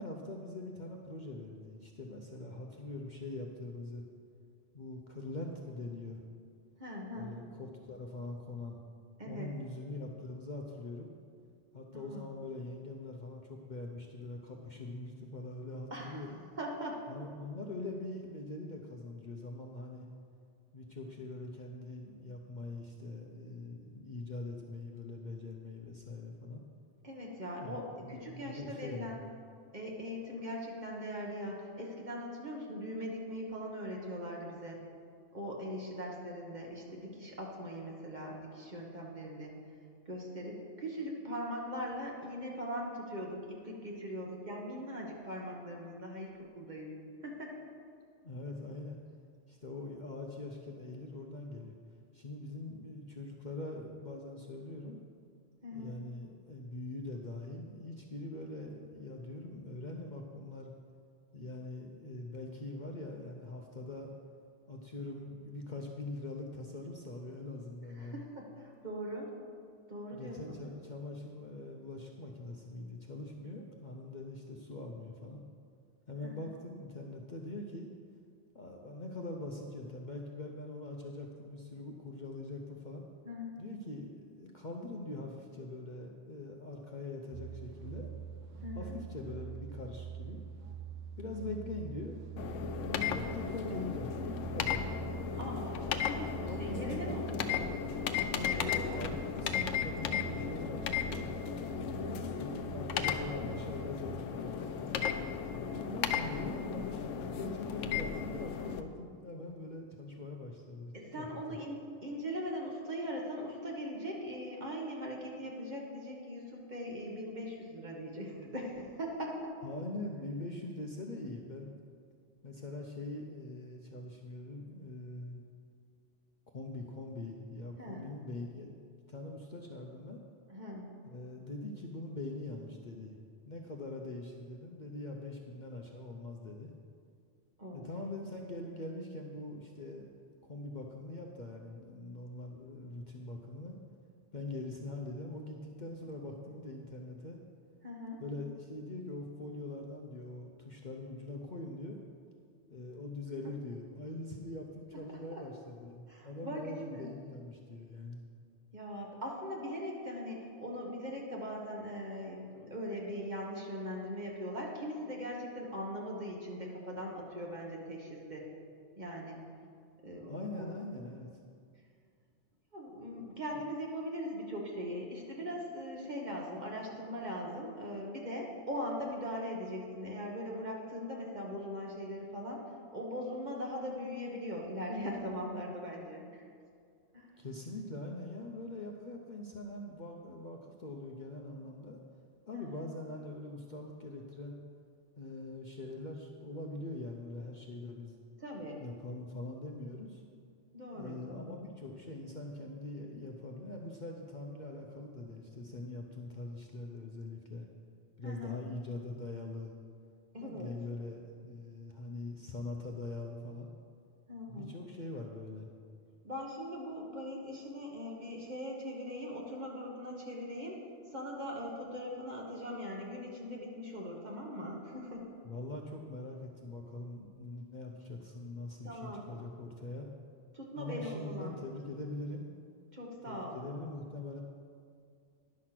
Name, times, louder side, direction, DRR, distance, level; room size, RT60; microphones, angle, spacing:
voice 1, 0.0-4.0 4.7-6.2 7.1-8.8 9.2-11.1 11.7-16.4 17.1-20.1 20.7-26.6 27.6-29.2 48.2-49.0 49.5-51.7 52.1-55.0 55.7-60.7 61.3-64.1 64.7-68.3 70.1-75.4 76.1-77.9 78.5-83.0 83.6-88.1 88.7-90.4 91.2-92.2 92.8-94.9 96.5-97.8 98.5-101.3 101.9-104.9 105.7-111.6 119.6-121.7 122.4-125.4 126.5-130.2 131.0-133.2 133.5-136.7 137.7-140.1 140.5-143.8 144.3-147.4 148.2-152.0 152.7-158.2 170.2-171.3 173.4-173.6 187.4-192.0 192.5-194.6 195.2-198.1 198.8-200.2 200.9-207.7 208.2-209.7 210.4-213.7 214.5-215.7 225.4-230.1 230.7-232.5 233.2-234.4, left 2 dB, 45° left, 1 dB, 0.7 m, -43 dB
voice 2, 6.8-7.3 9.2-9.5 11.9-12.3 15.9-16.3 16.6-17.0 27.0-29.2 29.7-34.8 35.3-39.5 40.1-46.9 47.2-47.5 55.6-55.9 68.0-69.3 69.9-70.5 76.2-76.5 83.2-83.6 88.6-88.9 95.4-97.7 98.1-99.0 101.8-102.2 105.7-106.0 110.9-119.5 127.8-128.1 130.5-130.9 137.6-137.9 147.8-148.2 154.9-155.4 156.1-157.1 158.7-168.4 169.0-169.4 170.0-170.8 172.7-182.6 182.9-186.4 187.1-187.3 192.5-192.8 198.4-198.8 200.7-201.6 208.2-208.7 210.3-210.7 214.3-214.7 216.2-220.8 221.1-225.2 228.8-229.3 230.5-231.5 232.9-233.6, equal, 40° right, -1 dB, 1.4 m, -40 dB
sound 1, 87.3-104.2, right 7 dB, 80° right, 0.9 m, -45 dB
sound 2, 92.4-108.8, left 8 dB, 90° left, 1.0 m, -35 dB
10.5 x 6.3 x 5.8 m, 2.2 s
omnidirectional pair, 1.3 m